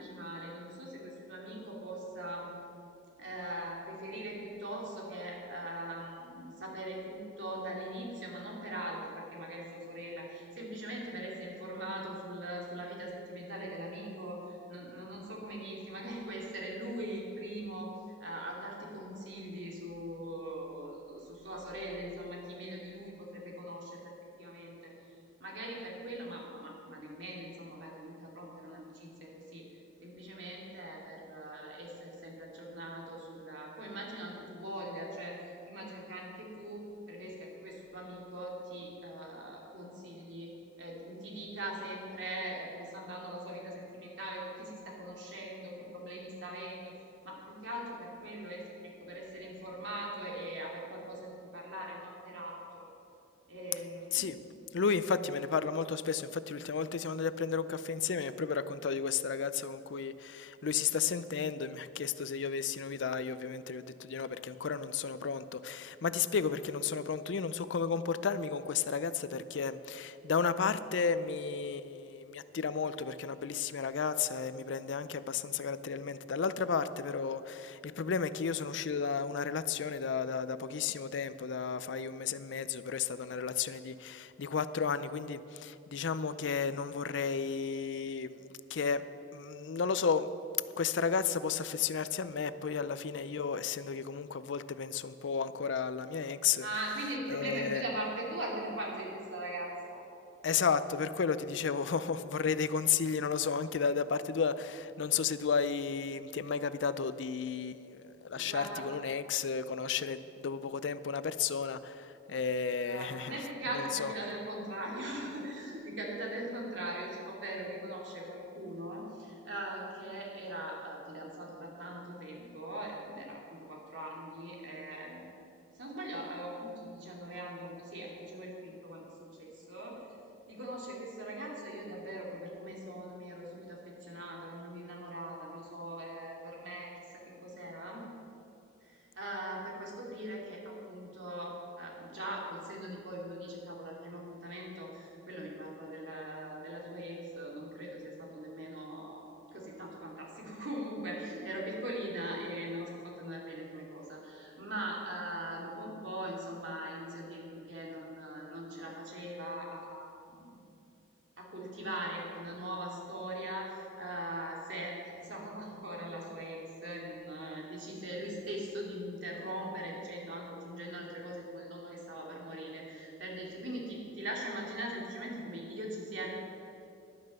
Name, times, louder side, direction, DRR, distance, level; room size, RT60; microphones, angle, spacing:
voice 1, 0.0-2.5 3.2-17.9 18.2-24.1 24.4-24.9 25.4-29.6 30.0-35.4 35.7-40.5 40.8-46.9 47.2-52.9 53.5-54.5 96.6-100.0 108.3-108.8 112.8-125.3 125.7-129.1 129.4-130.2 130.5-136.9 137.4-138.1 138.8-160.6 161.4-176.3, right 1 dB, 80° right, -2 dB, 2.7 m, -41 dB
voice 2, 54.7-88.4 88.7-89.0 89.3-90.3 90.8-96.7 97.3-97.8 100.4-113.4 114.0-114.1, left 6 dB, 75° left, 14 dB, 0.5 m, -33 dB
11.5 x 9.4 x 6.6 m, 2.7 s
head